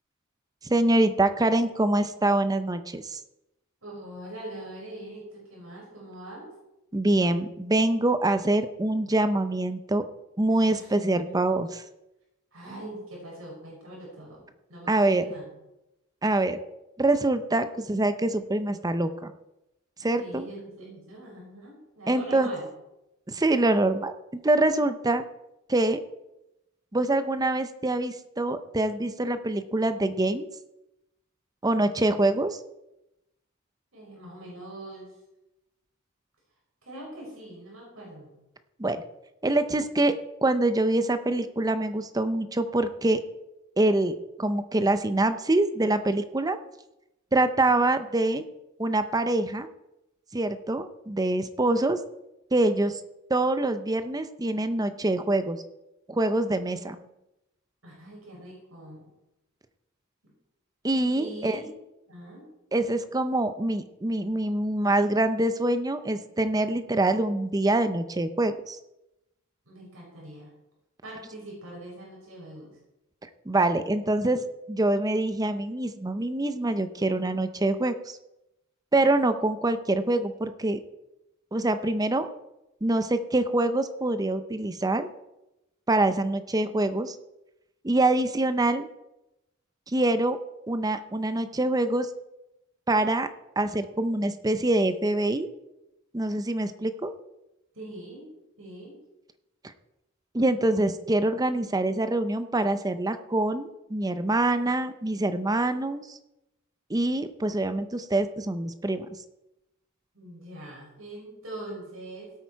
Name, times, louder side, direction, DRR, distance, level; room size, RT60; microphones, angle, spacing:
voice 1, 0.7-3.2 6.9-10.0 10.4-11.7 14.9-15.3 16.2-16.6 17.0-19.3 20.0-20.5 22.1-22.5 23.3-25.2 25.7-26.0 26.9-30.5 31.6-32.6 38.8-39.0 39.4-40.2 40.4-43.2 43.8-46.6 47.3-48.4 48.8-49.7 50.3-52.0 52.5-53.0 53.3-55.6 56.1-57.0 60.8-61.6 62.7-68.8 73.5-78.2 78.9-80.8 81.5-82.3 82.8-85.1 85.9-87.2 87.8-88.9 89.9-90.4 90.7-92.1 92.9-93.3 93.6-95.5 96.1-97.1 100.3-106.2 106.9-109.1, right 2 dB, 20° right, 10 dB, 0.6 m, -25 dB
voice 2, 3.8-6.5 10.7-10.9 11.3-11.4 12.5-14.4 14.7-15.5 20.2-22.7 33.9-35.1 36.8-38.3 56.7-57.1 57.8-59.1 60.2-60.3 61.1-61.7 62.1-62.5 69.7-70.5 71.0-72.7 97.7-98.3 98.6-99.0 110.1-112.3, right 1 dB, 80° right, -4 dB, 5.6 m, -42 dB
17.5 x 8.5 x 4.6 m, 0.92 s
head